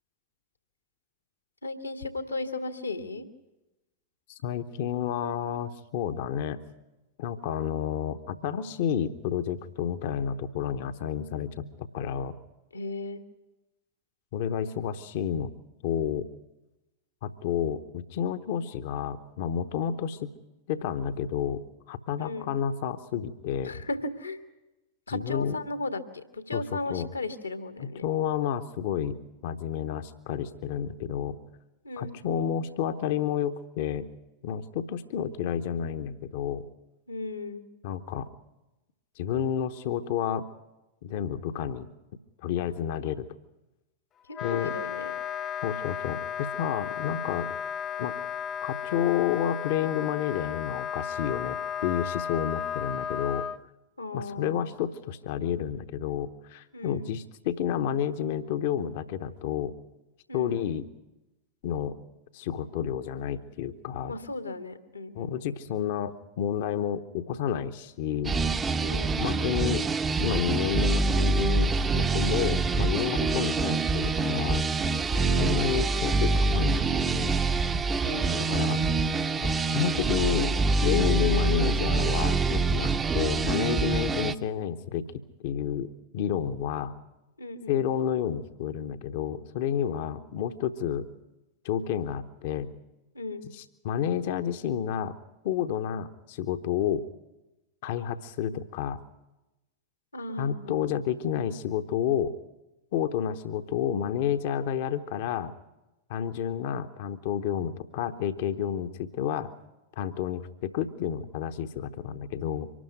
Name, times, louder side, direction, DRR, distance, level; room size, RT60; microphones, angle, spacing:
voice 1, 1.6-3.3 12.7-13.2 22.2-22.5 23.6-24.4 25.1-28.1 31.8-32.2 37.1-37.6 44.5-45.1 54.0-54.6 56.7-57.1 60.3-60.6 64.1-65.4 68.8-69.2 75.1-75.5 78.0-78.8 83.9-84.4 87.4-87.8 93.1-93.5 100.1-100.8, left 2 dB, 80° left, 9 dB, 1.6 m, -36 dB
voice 2, 4.3-6.6 7.2-12.3 14.3-15.5 15.8-16.3 17.2-20.3 20.7-21.6 21.9-23.7 25.1-25.5 26.5-26.6 26.9-27.1 27.8-29.2 29.4-31.4 32.0-34.1 34.4-36.6 37.8-38.3 39.2-40.5 41.0-41.9 42.4-43.2 44.4-44.7 45.6-47.5 48.0-48.2 48.6-51.6 51.8-53.4 54.1-59.7 60.3-60.9 61.6-62.0 62.3-64.1 65.1-68.3 69.2-69.8 70.2-74.6 75.4-77.3 78.4-78.8 79.4-85.0 85.4-85.9 86.1-86.9 87.7-91.0 91.6-92.7 93.5-95.2 95.4-97.0 97.8-99.0 100.4-102.3 102.9-105.5 106.1-109.5 110.0-112.7, left 9 dB, 50° left, 9 dB, 0.9 m, -30 dB
Wind instrument woodwind instrument, 44.3-53.6, left 8 dB, 30° left, 0.6 m, -34 dB
sound 1, 68.2-84.3, right 3 dB, 20° right, 0.7 m, -25 dB
24.5 x 12.5 x 9.2 m, 1.0 s
figure-of-eight pair, 90°, 0 cm